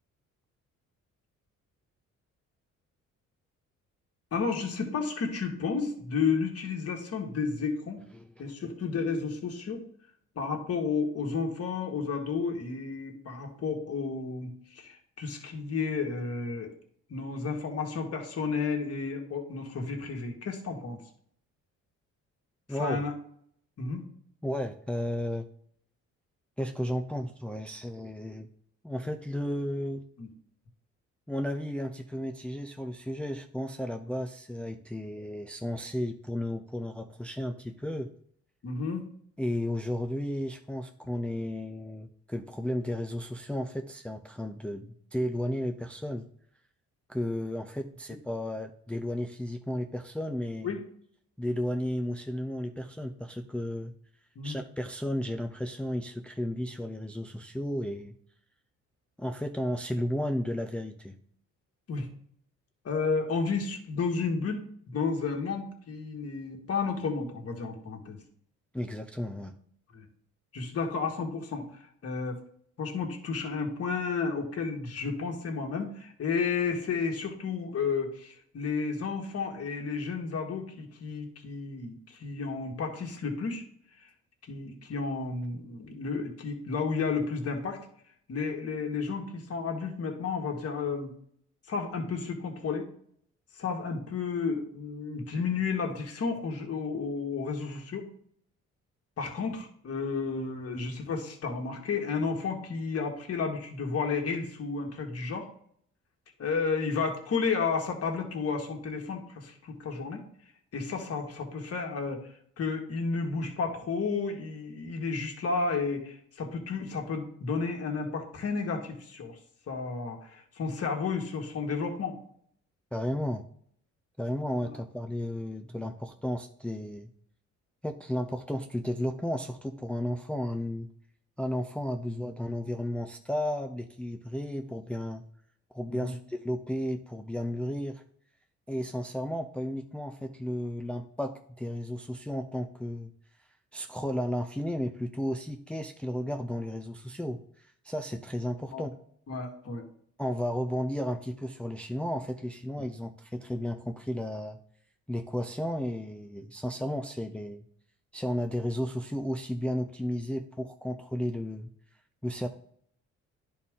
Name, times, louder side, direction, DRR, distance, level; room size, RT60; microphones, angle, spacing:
voice 1, 4.3-8.0 8.4-9.8 10.3-16.7 17.1-21.0 22.7-23.1 23.8-24.0 30.2-30.3 38.6-39.0 50.6-50.8 54.3-54.6 61.9-62.1 62.8-68.2 69.9-70.1 70.5-71.6 72.0-72.4 72.8-83.6 84.5-87.8 88.3-91.1 91.7-92.9 93.6-98.1 99.2-105.5 106.4-110.2 110.7-119.4 119.7-122.2 124.6-124.8 135.9-136.1 148.7-148.8 149.3-149.8, left 5 dB, 50° left, 2 dB, 1.6 m, -32 dB
voice 2, 22.7-23.1 24.4-25.5 26.6-28.5 28.8-30.0 31.3-38.1 39.4-46.3 47.1-50.8 51.4-53.9 54.4-58.1 59.2-61.2 68.7-69.6 122.9-123.5 124.2-127.1 127.8-130.9 131.4-135.2 135.7-138.0 138.7-143.1 143.7-148.9 150.2-154.6 155.1-157.6 158.1-161.7 162.2-162.5, left 1 dB, 5° left, 5 dB, 0.5 m, -33 dB
10.5 x 4.3 x 3.6 m, 0.63 s
cardioid pair, 90°, 30 cm